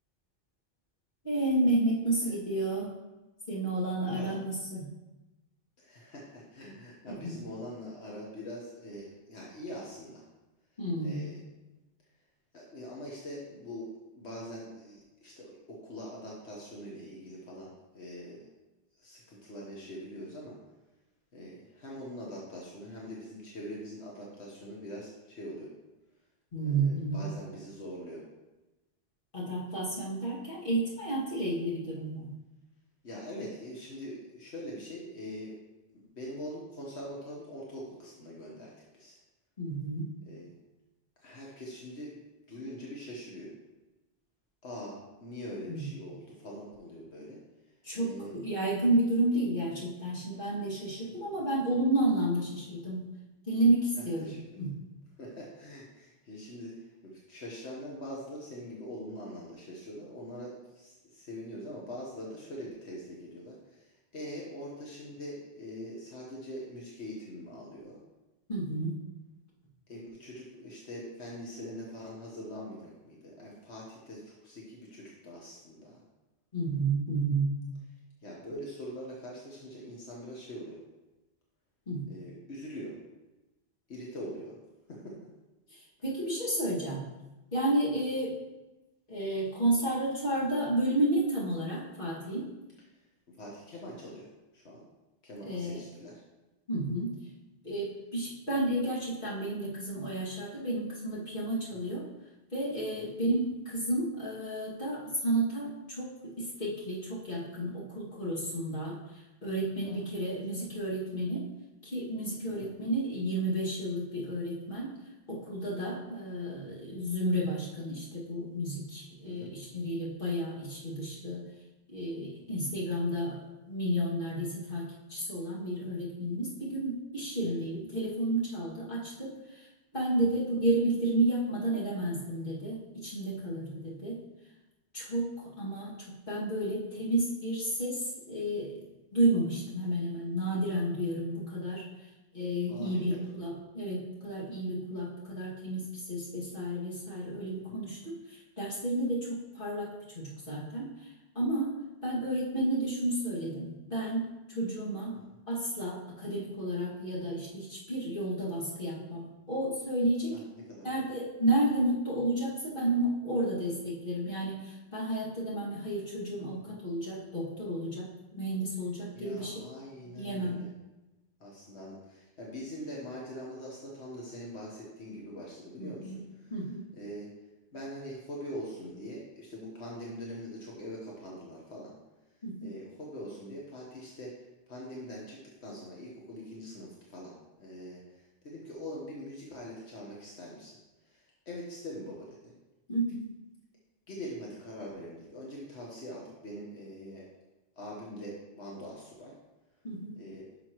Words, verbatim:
Ee, Mehmet nasıl gidiyor? Senin oğlanla aran Vallahi nasıl? ya bizim oğlanla ara biraz e, ya iyi aslında. Hmm. E, ya ama işte bu bazen e, işte okula adaptasyonu ile ilgili falan e, sıkıntılar yaşayabiliyoruz ama e, hem onun adaptasyonu hem de bizim çevremizin adaptasyonu biraz şey oluyor. E, Hmm. bazen bizi zorluyor. Adaptasyon derken eğitim hayatıyla ilgili bir durum mu? Ya evet, e, şimdi şöyle bir şey, e, benim oğlum konservatuvarın ortaokul kısmına gönderdik biz. Hı hı. E, herkes şimdi duyunca bir şaşırıyor. Aa, niye öyle bir şey Hmm. oldu falan oluyor böyle. Çok E, yaygın bir durum değil gerçekten. Şimdi ben de şaşırdım ama ben olumlu anlamda şaşırdım. Dinlemek heh, istiyorum. teşekkür Hı. ederim. E, Şimdi şaşıranların bazıları senin gibi olumlu anlamda şaşırıyorlar. Onlara s- seviniyoruz ama bazıları da şöyle bir tezle geliyorlar. E orada şimdi e, sadece müzik eğitimi mi alıyor? Hı hı. E, bu çocuk işte fen liselerine falan hazırlanmayacak mıydı? E, Fatih de çok zeki bir çocuktu aslında. Hı hı. Hı hı. Ya böyle sorularla karşılaşınca insan biraz şey oluyor. Hı. E, üzülüyor, irite oluyor. Peki bir şey söyleyeceğim. Yani e, e, konservatuvarda bölümü ne tam olarak Fatih'in? Fatih keman çalıyor şu an. Kemanı E, seçtiler. Hı hı. E, bir- ben e, gerçekten benim de kızım o yaşlarda. Benim kızım da piyano çalıyor ve Hı e, hı. benim kızım e, da sanata çok istekli, çok yatkın. Okul korosunda öğretmeni bir Aa, kere çok güzel. müzik öğretmeni ki müzik Ha. öğretmeni yirmi beş yıllık bir öğretmen. Okulda da e, zümre başkanı işte bu müzik Hı e, hı. işleriyle bayağı içli dışlı. E, Instagram'da milyon neredeyse takipçisi olan bir öğretmenimiz. Bir gün iş Evet. yerindeydim. Telefonum çaldı. Açtım. Ben dedi bu geri bildirimi yapmadan edemezdim dedi. İçimde kalırdı dedi. Çok ama çok ben böyle temiz bir ses e, duymamıştım hemen hemen. Nadiren duyarım bu kadar e, Aa, iyi ne bir güzel. kulak. Evet bu kadar iyi bir kulak, bu kadar temiz bir ses vesaire vesaire öyle bir konuştuk. Derslerinde de çok parlak bir çocuk zaten. Ama ben öğretmenine de şunu söyledim. Ben çocuğuma Hı hı. asla akademik olarak ya da işte hiçbir yolda baskı yapmam. O söyleyecek. Ah, ne kadar güzel. Nerede nerede mutlu olacaksa ben onu orada desteklerim. Yani ben hayatta demem ki hayır çocuğum avukat olacak, doktor olacak, mühendis olacak gibi bir Ya şey aynen diyemem. öyle. Aslında anladım. Ya bizim de maceramız aslında tam da senin bahsettiğin gibi başladı, Hı biliyor hı. musun? Hı hı. Ee, ben hani hobi olsun diye işte bu pandemi döneminde de çok eve kapandılar falan. Hı hı. Ee, hobi olsun diye Fatih işte pandemiden çıktıktan sonra ilkokul ikinci sınıftı falan. Ee, dedim ki oğlum bir müzik aleti çalmak ister misin? Evet isterim baba dedi. Hı hı. Gidelim hadi karar verelim dedik. Önce bir tavsiye aldık. Benim ee, abim de bando astsubay. Hı hı.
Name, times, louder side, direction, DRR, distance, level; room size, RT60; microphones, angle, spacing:
voice 1, 1.2-2.9 3.5-4.9 7.1-7.3 10.8-11.2 26.5-27.3 29.3-32.3 39.6-40.1 45.7-45.9 47.8-53.1 53.5-54.7 68.5-68.9 76.5-77.5 81.9-82.0 86.0-87.0 87.5-88.4 89.1-92.5 95.5-95.8 96.7-97.1 97.6-102.0 102.5-105.7 106.0-109.0 109.4-111.4 111.8-114.9 115.3-121.4 121.9-123.4 123.7-129.7 129.9-134.2 134.9-135.9 136.3-138.8 139.1-141.8 142.3-150.9 151.4-151.7 152.0-154.2 154.5-155.2 155.5-160.4 160.8-169.5 170.0-170.6 175.8-176.2 176.5-176.8 182.4-182.7 192.9-193.3 199.8-200.1, right 1 dB, 55° left, -7 dB, 2.5 m, -31 dB
voice 2, 4.1-4.4 5.8-10.2 11.0-11.4 12.5-18.4 19.0-20.6 21.3-25.7 26.6-28.2 33.0-35.6 35.9-39.2 40.2-40.5 41.2-42.1 42.5-43.5 44.6-47.4 47.9-48.3 51.3-51.4 54.0-54.6 55.2-68.0 69.9-76.0 78.2-80.8 82.1-83.0 83.9-84.6 84.9-85.2 93.3-94.8 95.2-96.2 101.7-101.8 109.8-110.1 112.5-112.7 119.2-119.5 127.4-127.6 130.2-130.3 142.7-143.3 147.5-147.8 155.1-155.2 160.3-161.1 166.7-166.8 169.1-170.7 171.4-176.5 176.9-177.3 177.7-181.9 182.6-190.8 191.1-192.5 194.1-197.3 197.8-199.3 200.1-200.4, equal, 85° left, -3 dB, 1.6 m, -43 dB
10.5 x 6.1 x 3.1 m, 1.0 s
omnidirectional pair, 1.1 m